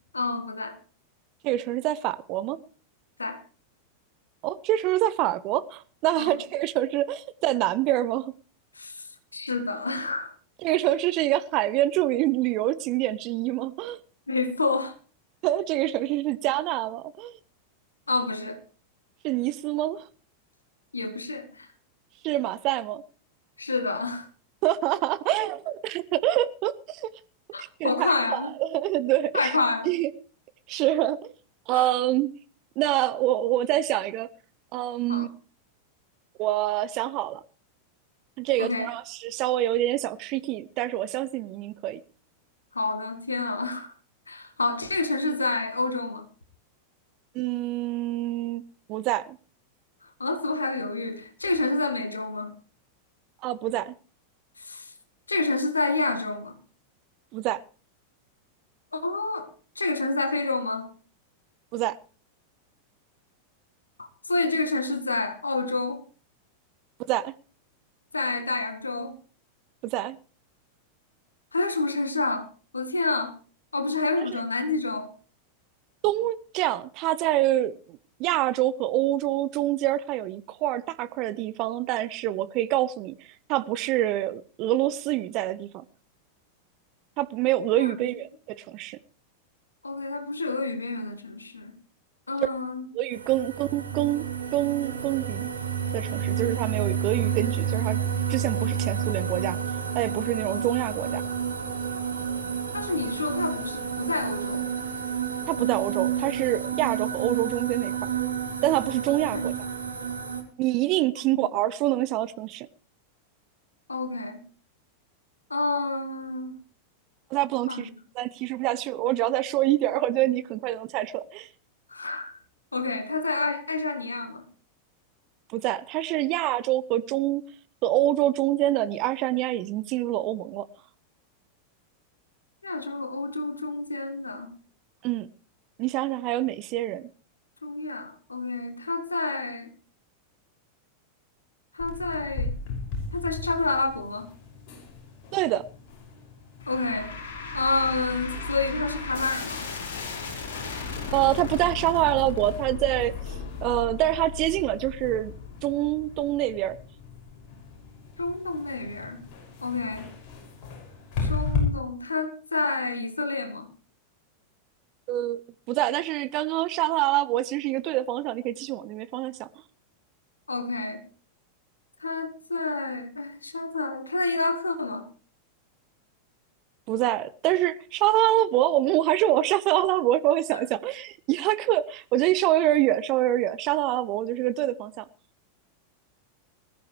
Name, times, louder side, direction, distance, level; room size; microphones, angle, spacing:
voice 1, 0.1-0.8 3.2-3.4 6.2-6.3 8.7-10.3 14.3-14.9 18.1-18.6 20.9-21.7 23.6-24.3 27.5-28.5 29.3-29.9 31.7-31.9 35.1-35.3 38.6-38.9 42.7-43.9 44.3-46.3 50.2-52.5 54.6-54.9 55.3-56.6 58.9-59.5 59.7-60.9 64.0-66.0 68.1-69.1 71.5-72.5 72.7-73.3 73.7-75.1 87.8-88.1 89.8-91.8 92.3-92.9 102.7-104.6 109.3-109.4 111.3-111.4 113.9-114.4 115.5-116.5 117.7-117.8 121.9-122.4 122.7-124.4 132.6-134.5 137.6-139.7 141.7-142.5 143.1-144.3 146.7-147.1 147.5-149.7 158.2-159.2 159.6-160.1 161.2-163.7 170.5-171.0 172.0-175.1 180.5-180.6, left 3 dB, 80° left, 1.6 m, -28 dB
voice 2, 1.4-2.6 4.4-8.3 10.6-14.0 15.4-17.4 19.2-20.0 22.2-23.0 24.6-27.1 27.6-29.5 29.8-30.1 30.7-31.3 31.7-32.3 32.8-34.3 34.7-35.3 36.4-37.4 38.4-42.0 47.3-48.6 48.9-49.4 53.4-54.0 57.3-57.6 61.7-62.0 67.1-67.3 69.8-70.2 74.2-74.3 76.0-77.8 78.2-83.1 83.5-85.8 87.2-89.0 92.9-94.3 94.5-95.4 95.9-98.0 98.3-99.6 99.9-101.2 105.5-108.1 108.6-109.5 110.6-112.7 117.3-117.9 118.1-121.5 125.5-127.4 127.8-130.7 135.0-135.3 135.8-137.0 145.3-145.6 151.1-153.2 153.6-155.3 155.6-156.8 165.1-165.4 165.7-169.5 176.9-185.0, right 14 dB, 40° right, 0.7 m, -26 dB
sound 1, 93.1-110.4, right 8 dB, 75° right, 2.8 m, -30 dB
sound 2, 141.8-161.6, left 4 dB, 45° left, 6.1 m, -38 dB
sound 3, 146.6-157.9, left 4 dB, 60° left, 4.2 m, -36 dB
20.0 x 14.0 x 3.2 m
figure-of-eight pair, 90°, 0 cm